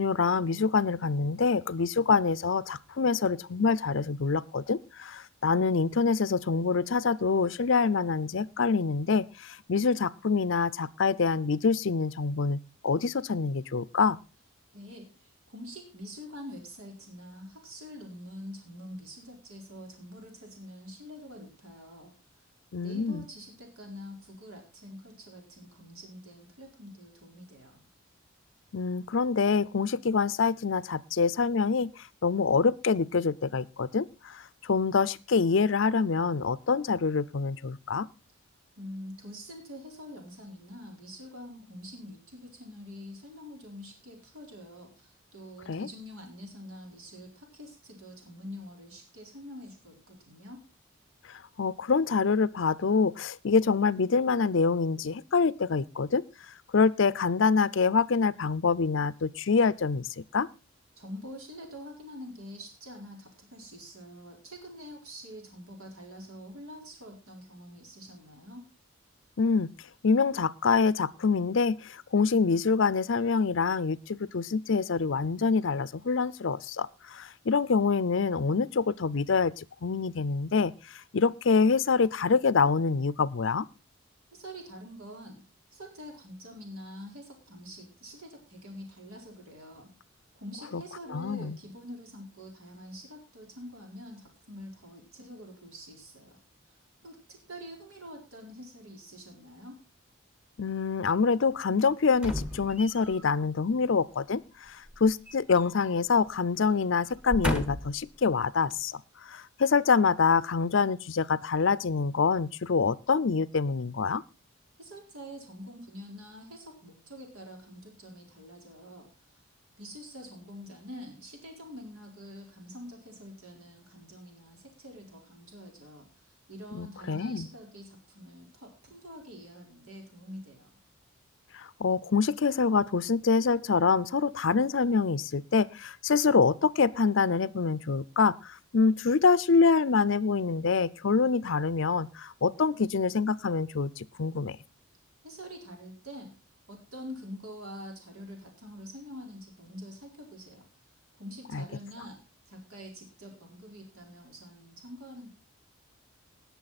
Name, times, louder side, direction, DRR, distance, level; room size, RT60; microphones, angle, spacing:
voice 1, 0.0-14.2 22.7-23.2 28.7-31.9 32.2-38.1 45.7-45.9 51.6-56.2 56.7-60.5 69.4-69.7 70.0-80.7 81.1-83.7 90.7-90.8 91.1-91.6 100.6-114.2 126.7-127.5 131.5-144.6 151.5-151.6, left 5 dB, 65° left, 19 dB, 0.5 m, -26 dB
voice 2, 14.7-22.1 22.8-27.8 38.8-50.6 61.0-68.6 84.3-85.4 85.7-89.9 90.3-96.4 97.0-99.8 114.8-119.4 119.8-130.7 145.2-146.3 146.7-150.6 151.2-152.2 152.5-155.3, equal, 85° right, 2 dB, 4.3 m, -46 dB
Closetdoor boom stereo verynear, 102.1-103.3 104.9-106.0 106.3-106.5 107.1-108.0 108.7-108.8, equal, 5° right, 0.9 m, -34 dB
19.5 x 7.2 x 4.1 m, 0.30 s
head